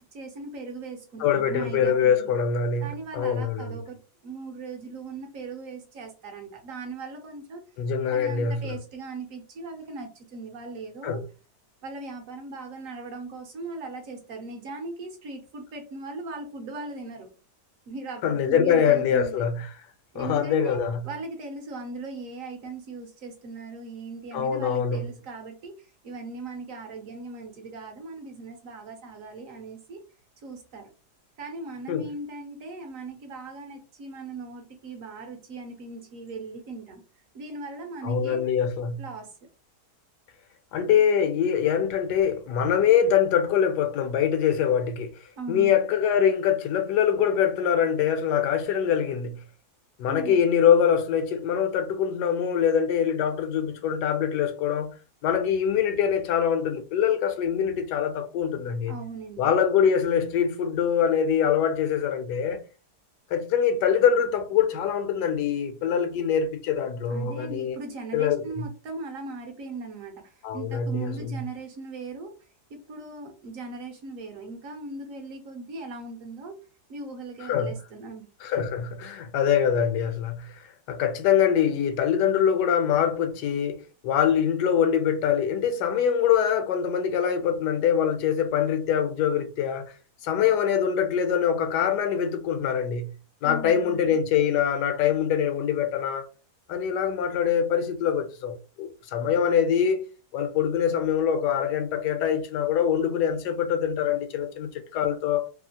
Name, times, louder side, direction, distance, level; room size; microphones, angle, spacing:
voice 1, 0.1-2.4 2.8-7.6 8.1-11.2 11.8-17.3 17.9-19.5 20.1-30.0 30.4-30.9 31.4-37.0 37.3-38.5 39.0-39.3 45.4-45.7 50.1-50.4 58.9-59.5 67.1-72.3 72.7-76.6 76.9-78.3 93.4-94.2, right 3 dB, 65° right, 0.9 m, -39 dB
voice 2, 1.2-3.7 7.8-8.7 11.0-11.2 18.2-19.6 20.1-21.0 24.3-25.0 31.9-32.1 38.0-39.0 40.7-45.1 45.5-49.4 50.0-54.9 55.2-58.9 59.4-62.6 63.3-67.8 68.1-68.4 70.4-71.4 77.5-77.7 78.4-89.9 90.2-93.1 93.4-96.3 96.7-100.1 100.3-105.5, left 8 dB, 85° left, 1.2 m, -24 dB
3.0 x 2.4 x 2.7 m
omnidirectional pair, 1.7 m